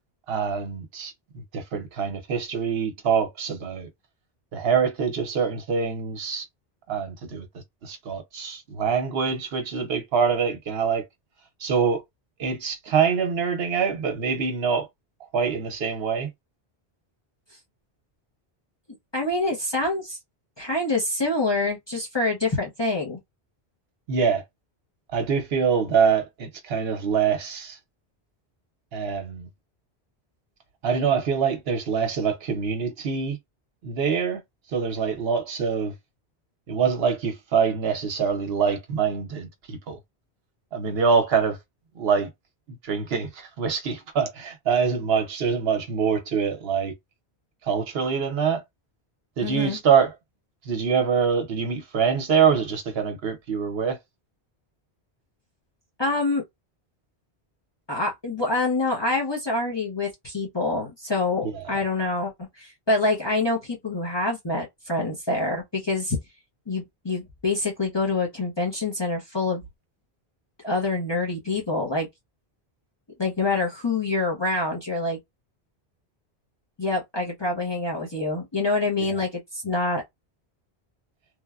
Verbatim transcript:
and different kind of history talks about the heritage of certain things and to do with the, the Scots language, which is a big part of it, Gaelic. So it's kind of nerding out, but maybe not quite in the same way. I mean, it sounds kind of similar, just for a different thing. Yeah, I do feel that it's kind of less, um, I don't know, I feel like there's less of a community there. So there's like lots of, it wasn't like you find necessarily like-minded people. I mean, they all kind of like drinking whiskey, but that isn't much, there isn't much more to it, like culturally than that. Did you Mm-hmm. start, did you ever, did you meet friends there, or was it just the kind of group you were with? Um, I, well, no, I was already with people, so I Yeah. don't know. But like I know people who have met friends there because you you basically go to a convention center full of other nerdy people. Like like no matter who you're around, you're like, yep, I could probably hang out with you. You know what I mean? Yeah. Like it's not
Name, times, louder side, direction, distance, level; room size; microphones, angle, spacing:
voice 1, 0.3-3.9 4.5-6.4 6.9-7.4 7.8-11.0 11.6-12.0 12.4-14.9 15.3-16.3 24.1-24.4 25.1-27.8 28.9-29.5 30.8-33.4 33.8-34.4 34.7-35.9 36.7-40.0 40.7-41.6 42.0-42.3 42.8-46.9 47.6-48.6 49.4-50.2 50.7-54.0 61.4-61.6, right 6 dB, 70° right, 0.9 m, -24 dB
voice 2, 19.1-20.2 20.6-23.2 49.4-49.8 56.0-56.4 57.9-66.2 66.7-69.6 70.6-72.1 73.2-75.2 76.8-80.0, left 2 dB, 30° left, 0.6 m, -26 dB
3.2 x 2.1 x 2.3 m
omnidirectional pair, 1.1 m